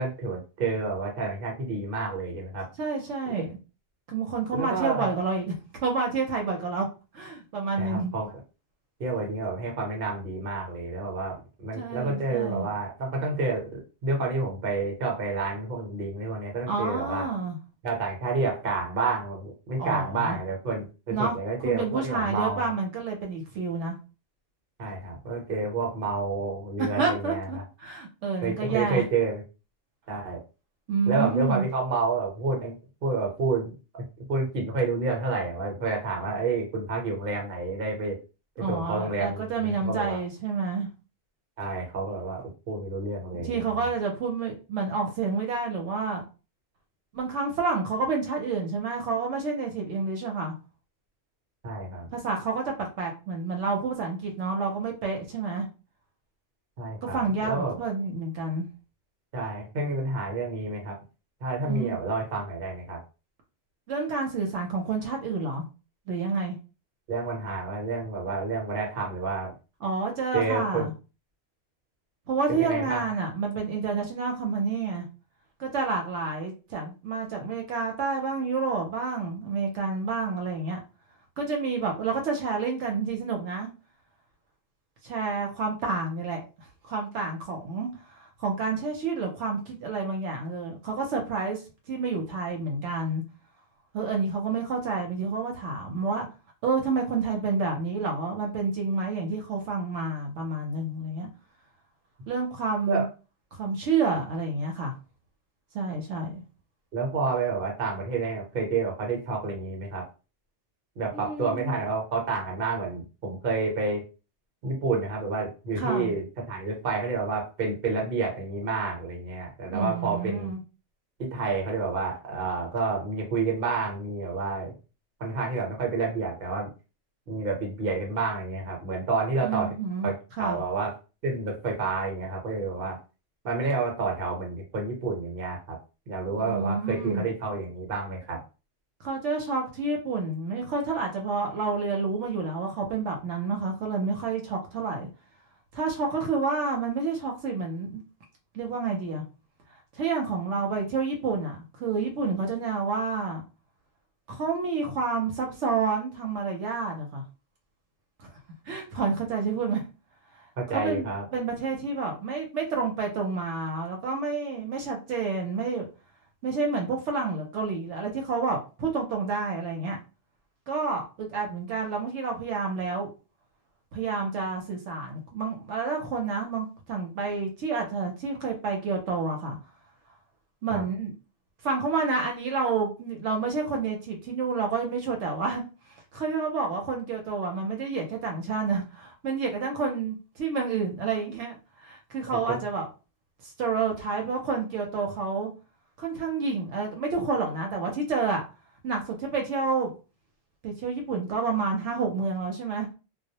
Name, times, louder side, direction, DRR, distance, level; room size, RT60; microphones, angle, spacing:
voice 1, 0.0-2.6 4.5-5.2 7.8-8.3 9.0-17.3 17.8-22.7 24.8-27.5 28.4-29.4 30.1-30.4 31.1-32.7 33.0-38.2 38.6-40.2 41.6-43.8 51.6-52.1 56.8-57.8 59.3-60.9 61.4-63.0 67.1-69.5 70.3-70.9 72.5-73.0 102.9-103.1 106.9-110.0 111.0-114.0 114.6-120.5 121.3-124.8 125.2-126.7 127.3-129.7 130.0-130.9 131.2-133.0 133.4-135.8 136.1-138.4 160.6-161.2 180.7-180.9 192.3-192.6, right 4 dB, 55° right, 1 dB, 0.9 m, -29 dB
voice 2, 2.8-3.6 4.1-5.5 5.8-6.9 7.1-8.1 11.8-12.7 16.7-17.6 19.8-20.4 21.1-21.3 21.6-24.0 26.8-29.0 30.9-31.7 38.6-40.9 43.5-46.2 47.1-50.5 52.1-55.7 57.1-58.7 61.6-62.0 63.9-65.6 66.1-66.6 69.8-70.9 72.3-75.1 75.6-80.8 81.4-83.7 85.0-86.4 86.9-91.6 91.9-93.2 93.9-96.3 96.6-101.3 102.3-103.0 103.5-104.9 105.7-106.4 111.1-111.8 115.8-116.2 119.7-120.6 129.4-130.1 130.4-130.6 136.4-137.2 139.0-145.1 145.7-148.0 148.5-149.2 150.0-153.4 154.3-157.2 158.2-158.3 158.7-159.8 160.7-165.8 166.4-170.0 170.7-173.1 173.9-179.6 180.6-181.1 181.6-185.6 186.1-192.9 193.6-195.5 196.0-198.4 198.8-199.9 200.6-202.9, right 4 dB, 80° right, 2 dB, 0.9 m, -29 dB
2.3 x 2.0 x 2.7 m, 0.31 s
omnidirectional pair, 1.2 m